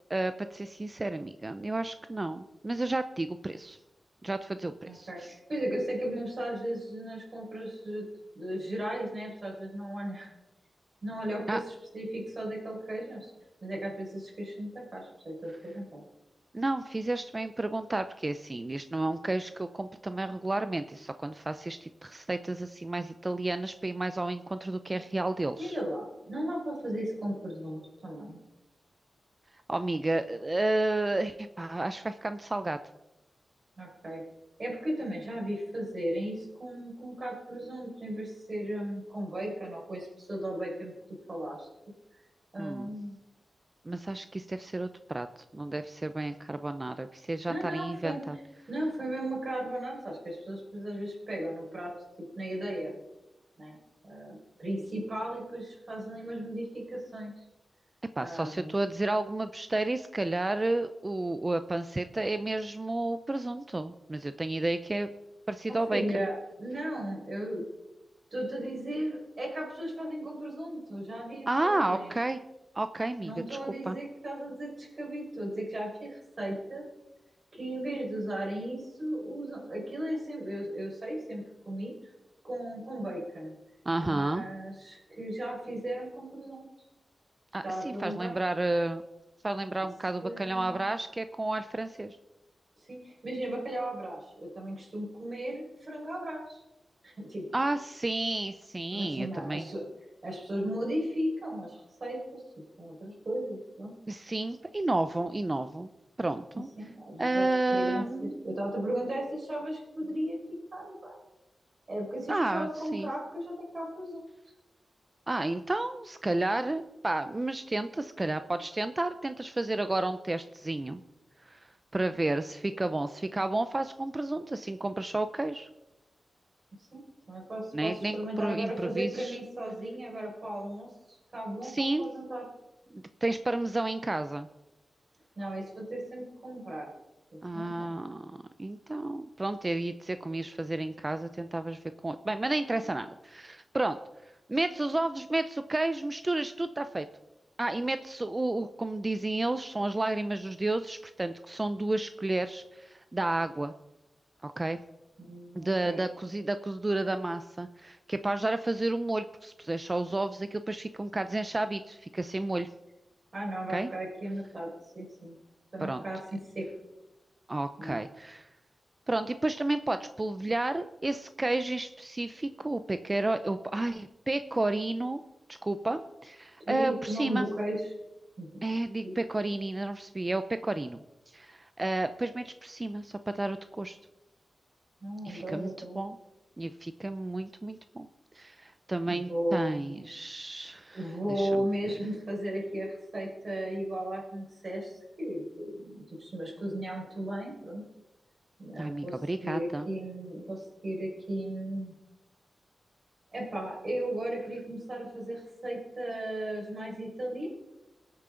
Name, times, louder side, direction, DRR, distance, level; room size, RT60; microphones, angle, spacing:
voice 1, 0.1-3.8 4.2-5.3 11.5-11.6 16.5-25.8 29.7-32.8 42.6-42.9 43.9-45.3 45.5-48.4 58.2-65.1 65.5-66.3 71.5-72.4 72.7-73.6 73.9-74.0 83.9-84.4 87.5-89.0 89.4-92.2 97.5-99.7 104.1-105.9 106.2-106.7 107.2-108.6 112.3-113.1 115.3-121.0 121.4-125.7 127.7-129.4 131.6-132.1 132.9-134.5 137.4-138.3 138.6-144.0 144.5-147.1 147.6-153.7 154.4-154.8 155.5-162.7 163.7-163.9 165.8-166.0 167.5-168.5 169.1-175.2 175.5-177.4 178.6-181.0 181.3-184.0 185.2-186.2 186.6-188.1 188.3-191.1 191.4-191.5 198.8-199.9, right 2 dB, 25° right, 10 dB, 0.5 m, -31 dB
voice 2, 4.9-8.0 8.3-10.3 11.0-13.3 13.6-16.0 24.9-25.0 25.6-28.4 33.8-34.2 34.6-40.9 41.3-41.7 42.5-43.2 47.5-48.2 48.7-51.9 52.3-53.0 53.6-53.8 54.0-57.4 58.2-58.7 65.7-67.6 68.3-72.1 73.2-76.8 77.5-81.9 82.4-83.6 84.0-86.7 87.6-88.4 90.2-90.9 92.8-96.6 97.0-97.4 98.9-99.9 100.2-102.4 102.8-103.9 106.5-108.0 108.4-110.4 110.7-111.2 111.9-114.3 126.9-132.4 135.3-136.9 137.5-138.0 155.2-156.0 163.3-165.4 165.7-166.7 167.8-168.0 176.7-177.8 178.4-178.5 179.0-179.1 185.0-186.0 189.0-190.0 190.9-194.9 195.2-197.8 198.6-201.9 203.3-207.5, right 1 dB, 45° right, -2 dB, 5.1 m, -36 dB
21.0 x 8.6 x 3.8 m, 0.98 s
wide cardioid pair, 110°, 0 cm